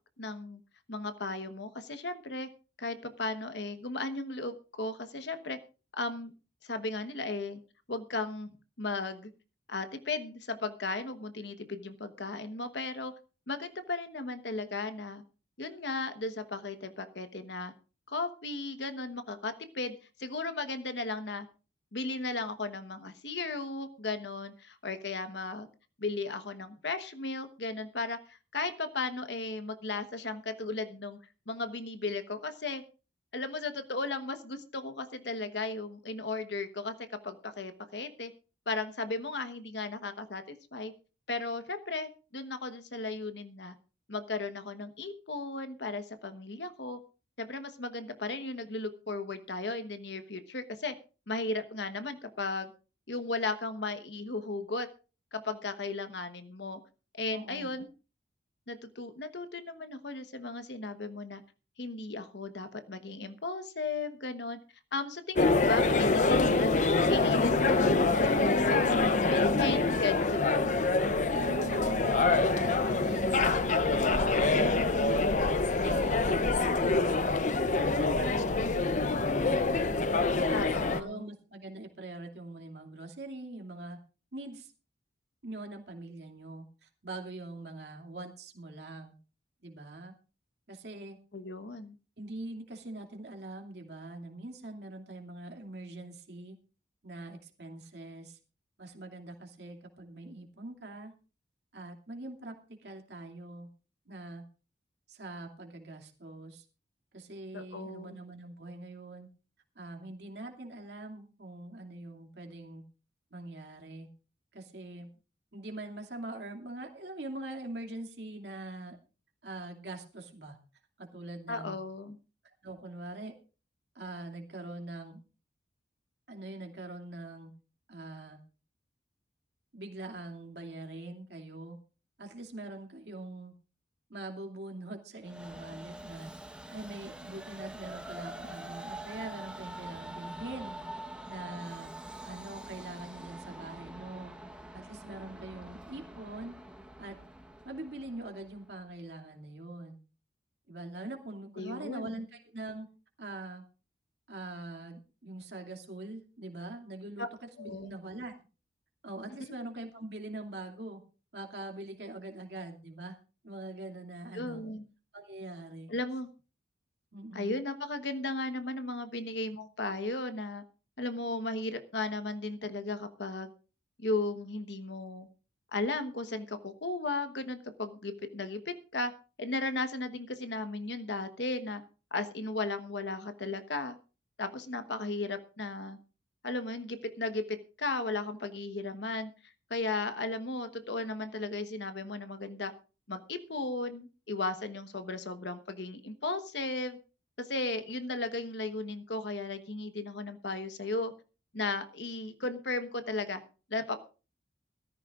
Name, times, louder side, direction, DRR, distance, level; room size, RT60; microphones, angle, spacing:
voice 1, 0.2-0.6 0.9-2.5 2.8-5.6 6.0-6.3 6.6-7.6 7.9-8.5 8.8-9.3 9.7-13.1 13.5-15.2 15.6-17.7 18.1-21.5 21.9-25.7 26.0-31.2 31.5-32.8 33.3-36.9 37.2-38.3 38.7-40.9 41.3-43.7 44.1-47.0 47.4-50.9 51.3-52.7 53.1-54.9 55.3-56.8 57.1-57.9 58.7-61.4 61.8-64.6 64.9-66.8 67.1-70.5 80.5-81.3 91.3-92.0 107.5-108.2 121.5-122.2 151.6-152.2 157.2-157.3 157.6-157.9 164.3-164.8 165.9-166.3 167.3-170.6 171.0-173.5 174.0-175.3 175.7-179.1 179.4-181.8 182.1-184.0 184.4-186.0 186.4-189.3 189.7-192.7 193.1-197.0 197.4-201.1 201.5-203.4 203.7-204.0, left 3 dB, 75° left, 10 dB, 1.2 m, -35 dB
voice 2, 57.3-57.7 71.3-77.3 77.7-80.1 80.4-84.0 84.3-84.7 85.4-89.1 89.6-90.1 90.7-91.2 92.2-96.6 97.0-98.4 98.8-101.1 101.7-102.5 102.8-103.7 104.1-104.4 105.1-106.6 107.1-109.3 109.8-112.8 113.3-114.1 114.5-115.1 115.5-119.0 119.4-120.6 121.0-121.8 122.6-123.3 123.9-125.2 126.3-127.5 127.9-128.4 129.7-131.8 132.2-133.5 134.1-136.3 136.7-140.8 141.3-141.9 142.2-144.3 144.7-146.5 147.0-147.2 147.6-150.0 150.7-152.9 153.2-153.6 154.3-158.3 159.0-161.0 161.3-163.2 163.4-164.6 165.1-165.9 167.1-167.6, right 2 dB, 65° right, 3 dB, 2.6 m, -43 dB
sound 1, 65.4-81.0, left 3 dB, 45° left, 0.7 m, -26 dB
Train, 135.2-148.7, right 1 dB, 5° right, 1.1 m, -45 dB
21.0 x 14.0 x 2.5 m, 0.35 s
head